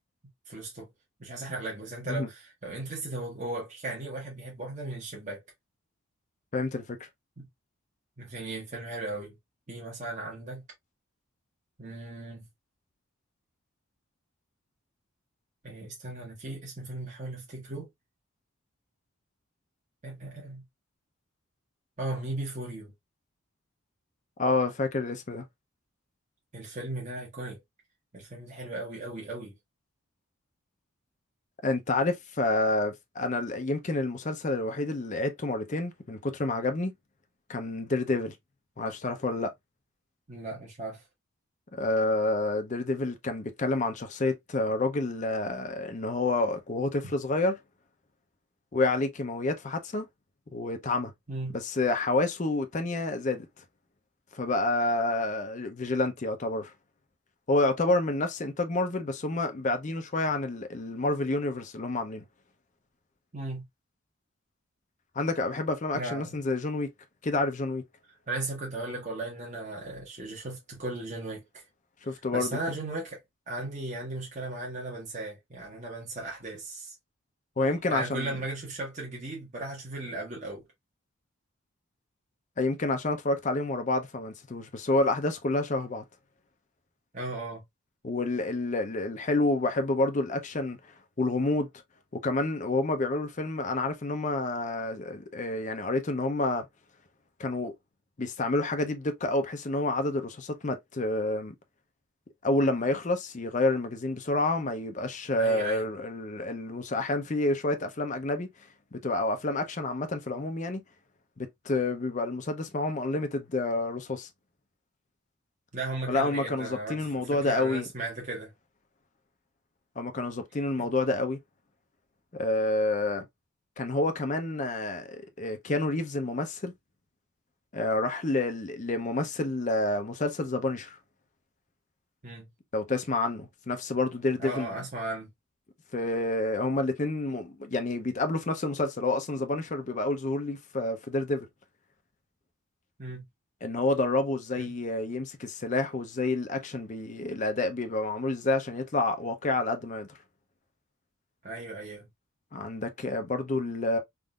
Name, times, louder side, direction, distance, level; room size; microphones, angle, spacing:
voice 1, 0.5-0.9 1.2-5.4 7.4-7.5 8.2-9.3 9.7-10.6 11.8-12.4 15.6-17.9 20.0-20.6 22.0-22.9 26.5-27.6 28.1-29.5 40.3-41.0 51.3-51.6 63.3-63.7 65.9-66.4 68.3-71.6 72.1-76.9 77.9-80.6 87.1-87.6 105.3-105.8 115.7-118.5 120.8-120.9 132.2-132.5 134.4-135.3 143.0-143.2 144.6-144.7 151.4-152.1, right 2 dB, 35° right, 1.1 m, -36 dB
voice 2, 6.5-7.1 24.4-25.4 31.6-36.9 37.5-38.3 38.8-39.5 41.7-47.6 48.7-50.1 50.5-51.1 51.5-53.5 54.3-56.7 57.5-62.2 65.2-66.9 67.2-67.8 72.0-72.5 77.6-78.3 82.6-86.0 88.0-91.7 92.1-96.6 97.4-97.7 98.2-101.5 102.4-108.5 108.9-110.8 111.6-114.3 116.1-117.9 120.0-121.4 122.3-123.3 123.8-126.7 127.7-131.0 132.7-134.8 135.9-141.5 143.6-150.1 152.5-154.0, left 2 dB, 35° left, 0.5 m, -29 dB
3.6 x 2.5 x 2.3 m
head